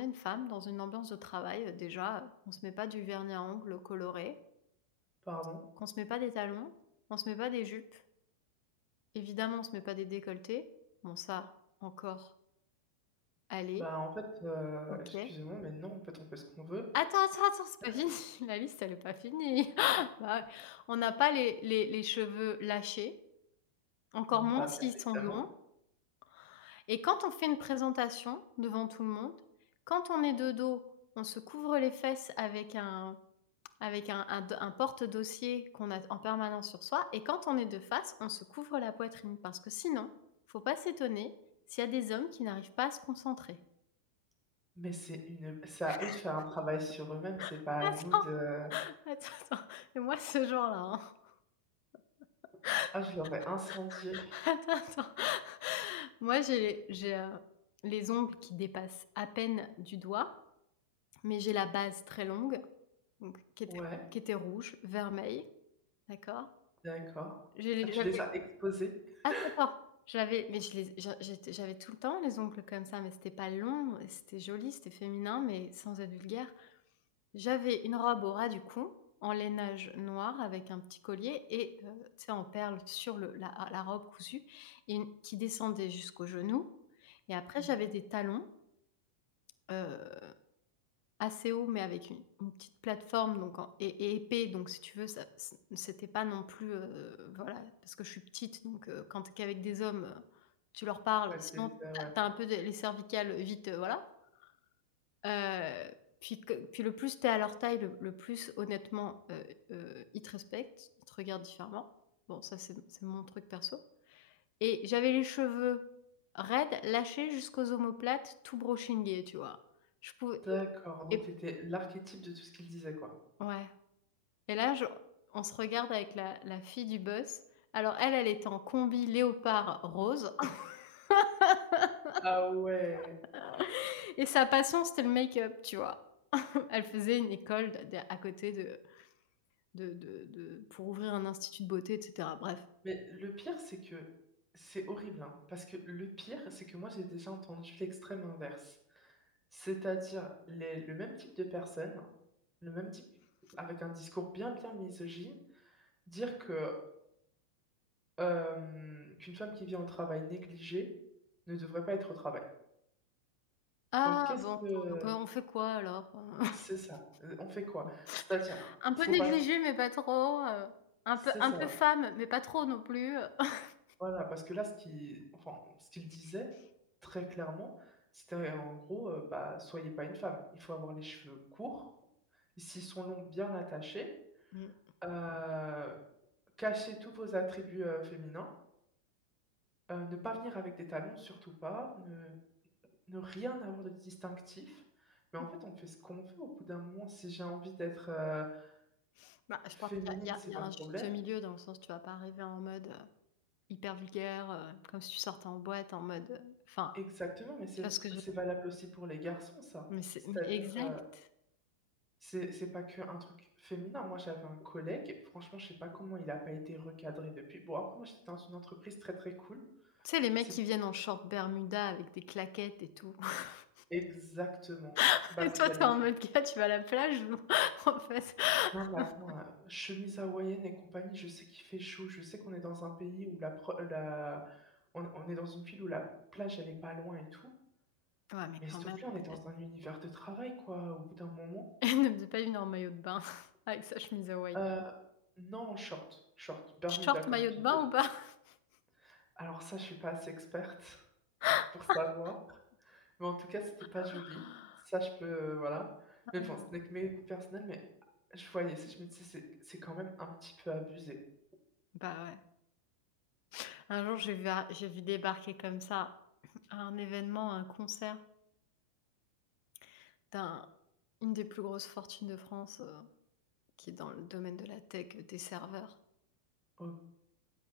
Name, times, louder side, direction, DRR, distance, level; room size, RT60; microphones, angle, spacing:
voice 1, 0.0-4.3 5.8-6.7 7.1-8.0 9.1-10.6 11.0-11.5 11.8-12.3 13.5-13.8 14.9-15.3 16.9-23.1 24.1-25.5 26.3-29.4 29.9-30.8 31.2-33.2 33.8-40.1 40.5-41.3 41.7-43.6 45.9-46.2 47.4-47.5 47.8-48.2 48.7-51.3 52.6-52.9 53.7-57.4 57.8-60.3 61.2-62.6 63.2-63.7 64.1-65.4 66.1-66.5 67.6-68.2 69.2-69.7 70.1-76.7 77.3-78.9 79.2-86.6 87.0-88.5 89.7-90.3 91.2-100.2 100.7-104.0 105.2-105.9 106.2-111.8 112.3-113.8 114.1-114.3 114.6-115.8 116.3-119.6 120.0-120.6 121.1-121.2 123.4-123.7 124.5-124.9 125.3-127.4 127.7-132.2 132.9-133.1 133.3-136.0 136.3-139.1 139.7-142.6 163.9-164.6 164.9-166.7 168.1-168.2 168.8-170.7 171.1-173.7 184.5-184.7 199.2-203.1 203.7-207.0 207.8-208.2 209.9-210.9 220.0-223.6 225.0-229.1 238.3-239.0 241.8-244.8 246.9-248.3 251.4-252.0 254.0-254.9 256.4-256.7 261.9-262.4 263.5-266.1 266.7-268.2 269.8-270.7 271.2-273.1 273.8-275.9, left 13 dB, 50° left, 13 dB, 0.5 m, -36 dB
voice 2, 5.3-5.6 13.7-16.8 24.3-24.7 25.1-25.4 44.8-48.7 52.9-54.3 63.7-64.0 66.8-67.3 67.9-69.5 87.5-87.7 101.3-102.1 120.4-123.1 132.2-133.2 133.5-133.6 142.8-144.0 144.5-149.2 149.5-152.1 152.6-153.0 153.6-156.7 158.2-160.9 161.5-162.4 164.0-165.1 166.7-168.7 169.0-169.3 171.3-171.7 174.0-176.5 177.0-181.9 182.6-184.1 185.0-186.0 186.6-188.5 189.9-192.4 193.1-194.8 195.3-198.7 199.7-201.2 206.9-207.9 208.3-209.9 210.3-211.0 212.2-213.3 213.6-219.7 223.9-224.9 225.4-225.7 228.7-236.0 236.3-237.5 238.6-241.6 244.5-244.9 245.4-247.4 249.0-251.1 251.9-254.4 254.9-257.8 258.3-261.2 276.8-277.0, equal, 5° right, 2 dB, 1.9 m, -41 dB
12.5 x 7.8 x 2.5 m, 0.76 s
figure-of-eight pair, 90°, 0 cm